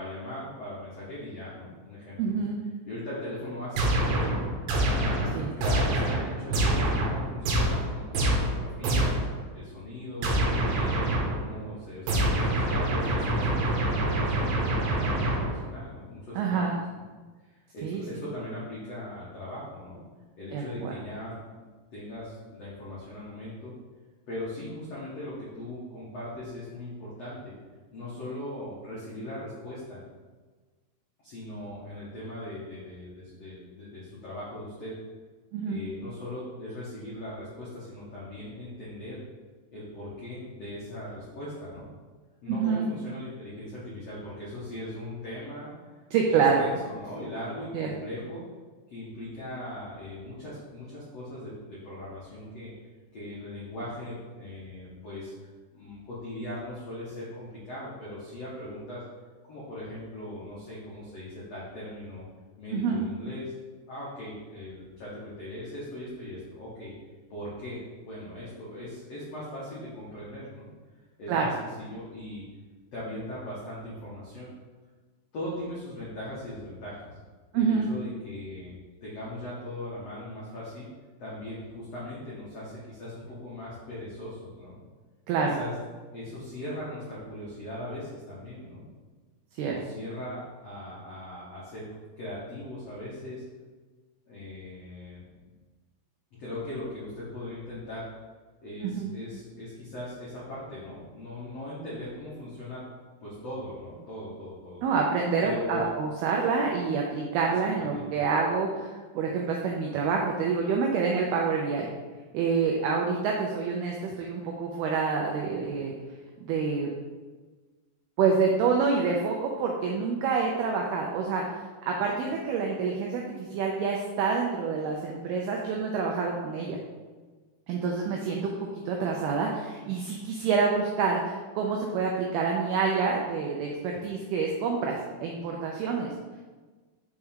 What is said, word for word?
la llamada para mensajería y ya, ¿no? Un ejemplo. Uh-huh. Y ahorita el teléfono hace... el sonido, cómo se usa, muchos. Ajá. Sí, eso, eso también aplica al trabajo, ¿no? El hecho de que ya tengas la información al momento, pero sí, justamente lo que tú compartes es muy importante, no solo recibir la respuesta, sino en el tema de, de, de, de, de, de su trabajo de usted, uh-huh. eh, no solo es recibir la respuesta, sino también entender el porqué de esa respuesta, ¿no? No uh-huh. cómo funciona la inteligencia artificial, porque eso sí es un tema sí, claro. eso, ¿no? largo y yeah. complejo, que implica eh, muchas, muchas cosas de, de programación que, que el lenguaje eh, pues, cotidiano suele ser complicado, pero sí a preguntas como por ejemplo, no sé cómo se dice tal término médico uh-huh. en inglés, ah ok, el ChatGPT es esto y esto y esto, ok, ¿por qué? Bueno, esto es, es más fácil de comprender, ¿no? Es claro. más sencillo y te avientan bastante información. Todo tiene sus ventajas y desventajas. Uh-huh. El hecho de que tengamos ya todo a la mano más fácil también justamente nos hace quizás un poco más perezosos, ¿no? Claro. Quizás eso cierra nuestra curiosidad a veces también, ¿no? Cierto. Nos cierra a, a, a ser creativos a veces. Eh, creo que lo que usted podría intentar es, uh-huh. es, es quizás esa parte, ¿no? No, no entender cómo funciona pues todo, ¿no? Todo, todo, todo. No, aprender a usarla y aplicarla en lo que hago, por ejemplo, hasta en mi trabajo. Te digo, yo me quedé en el Power B I. Eh, ahorita, te soy honesta, estoy un poco fuera de, de, de, pues de tono y de foco porque nunca he trabajado. O sea, a partir de que la inteligencia artificial ya está dentro de las empresas, yo no he trabajado con ella. Entonces me siento un poquito atrasada y sí quisiera buscar cómo se puede aplicar a mi área de, de expertise, que es compras e importaciones.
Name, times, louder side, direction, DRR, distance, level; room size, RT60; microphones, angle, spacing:
voice 1, 0.0-2.5 2.8-4.5 4.9-10.3 10.6-17.0 17.7-20.0 20.4-21.6 21.9-23.7 24.3-27.5 27.9-30.0 31.2-35.0 35.6-39.2 39.7-41.9 42.4-45.7 46.3-48.4 48.9-52.7 53.1-55.3 55.7-59.0 59.5-62.2 62.6-63.5 63.9-66.9 67.3-70.7 71.2-72.4 72.9-74.5 75.3-77.1 77.5-78.7 79.0-80.9 81.2-84.8 85.4-85.7 86.1-88.8 89.6-91.8 92.2-93.4 94.3-95.5 96.4-98.1 98.6-102.8 103.2-104.8 105.4-105.9 107.4-107.5 107.8-108.1, left 1 dB, 90° left, -9 dB, 1.4 m, -39 dB
voice 2, 2.2-2.6 5.3-5.5 16.4-16.8 17.8-18.0 20.5-21.0 35.5-35.8 42.5-42.9 46.1-46.6 47.7-47.9 62.7-63.1 71.3-71.5 77.5-77.9 85.3-85.6 89.6-89.8 98.8-99.1 104.8-108.9 109.1-111.9 112.3-115.9 116.4-116.9 118.2-126.8 127.7-128.6 128.9-136.1, right 5 dB, 90° right, 0 dB, 2.2 m, -27 dB
sound 1, 3.8-9.4 10.2-11.5 12.1-15.8, right 1 dB, 70° right, 2.3 m, -26 dB
6.5 x 4.5 x 3.6 m, 1.3 s
omnidirectional pair, 5.1 m